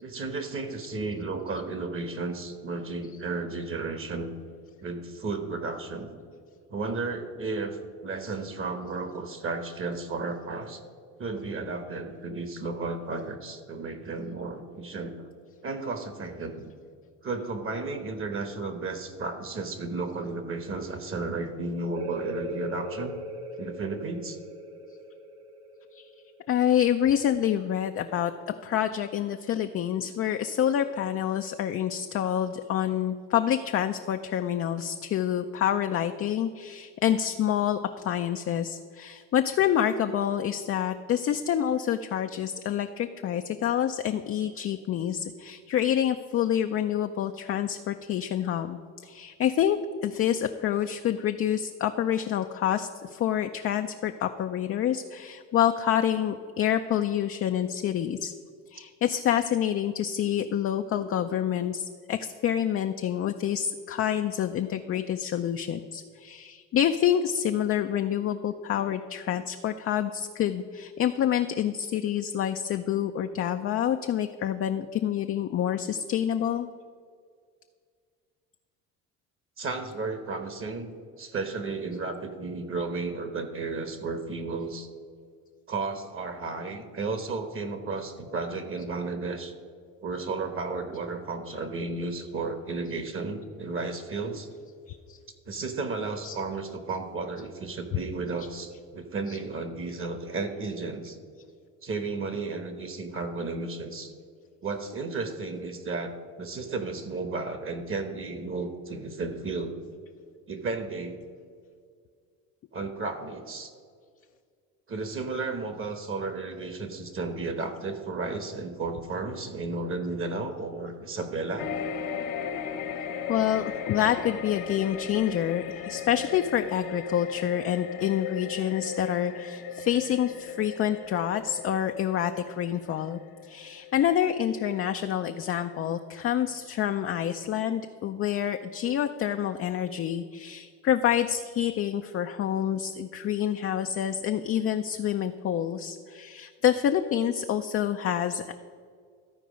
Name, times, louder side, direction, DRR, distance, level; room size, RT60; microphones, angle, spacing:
voice 1, 0.0-4.3 4.8-6.2 6.7-7.8 8.0-10.8 11.2-15.3 15.6-16.7 17.2-23.2 23.6-24.4 79.6-80.9 81.2-84.9 85.7-89.5 90.0-94.5 95.4-101.2 101.8-104.1 104.6-109.8 110.5-111.2 112.7-113.7 114.9-121.7, right 3 dB, 35° right, 8 dB, 1.1 m, -33 dB
sound 1, 21.9-27.3, right 1 dB, 55° right, 1.2 m, -39 dB
voice 2, 26.5-58.3 58.7-76.7 94.9-95.2 96.2-96.4 122.7-122.8 123.3-133.2 133.5-148.5, left 10 dB, 40° left, 6 dB, 0.4 m, -27 dB
sound 2, 121.6-136.2 136.5-136.7, left 7 dB, 60° left, 1.1 m, -37 dB
13.5 x 4.5 x 5.1 m, 2.1 s
supercardioid pair, 85°, 38 cm